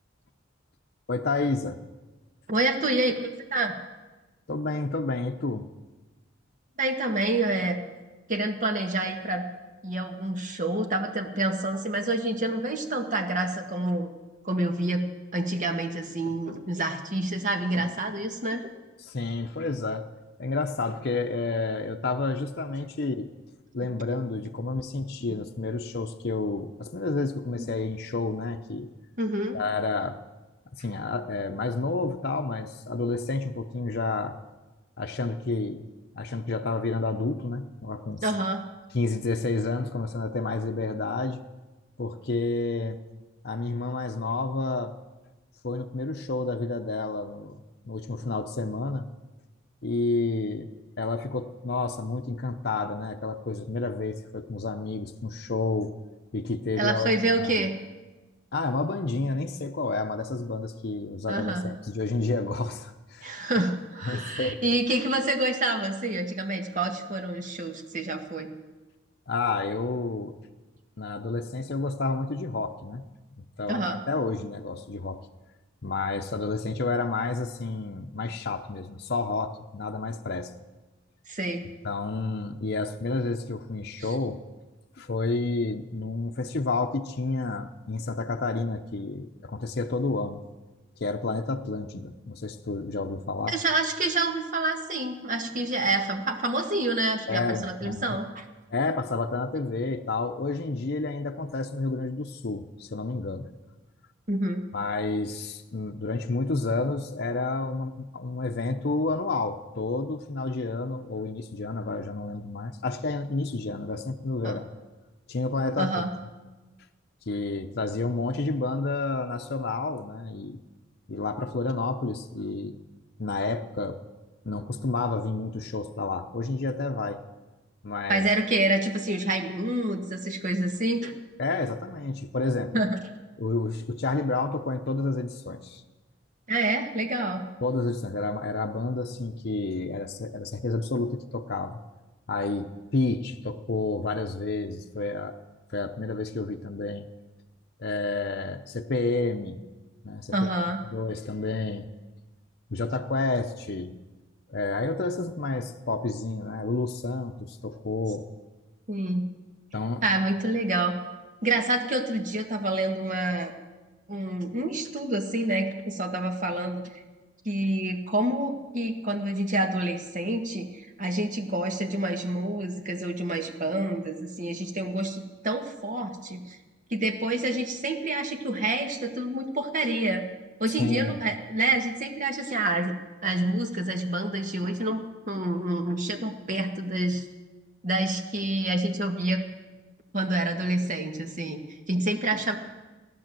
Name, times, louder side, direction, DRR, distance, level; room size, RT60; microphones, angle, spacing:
voice 1, 1.1-1.8 4.5-5.7 19.0-20.1 20.4-23.3 23.7-28.9 29.5-30.2 30.8-34.4 35.0-35.8 36.1-38.3 38.9-41.4 42.0-43.0 43.4-44.9 45.6-49.0 49.8-50.7 51.0-55.9 56.3-57.1 57.4-57.5 58.5-63.4 64.1-64.6 69.3-70.4 71.0-73.0 73.4-75.2 75.8-80.5 81.8-84.4 85.0-90.4 91.0-93.6 97.3-98.2 98.7-103.5 104.7-114.7 115.3-116.0 117.3-120.6 121.1-122.8 123.2-124.0 124.4-127.2 127.8-128.2 131.4-132.8 133.4-135.8 137.6-141.8 142.3-145.4 145.7-147.1 147.8-149.6 150.0-150.5 150.9-151.9 152.7-153.9 154.5-158.3 159.7-160.0 180.8-181.2, left 3 dB, 55° left, 4 dB, 0.7 m, -30 dB
voice 2, 2.5-3.8 6.8-7.8 8.3-9.5 9.8-14.1 14.4-18.7 25.3-25.4 27.6-27.7 29.2-29.6 38.2-38.6 56.8-57.7 61.3-61.7 63.2-68.5 73.7-74.0 81.3-81.7 84.0-84.1 93.5-98.4 104.3-104.6 114.4-114.6 115.8-116.1 128.1-131.1 132.7-133.0 136.5-137.4 150.3-150.8 158.9-159.2 160.0-161.0 161.4-163.5 164.1-167.0 167.4-176.6 176.9-180.2 180.6-182.9 183.2-187.2 187.8-189.4 190.1-191.6 191.9-192.6, right 2 dB, 40° right, 5 dB, 1.6 m, -28 dB
17.5 x 11.0 x 7.6 m, 1.2 s
head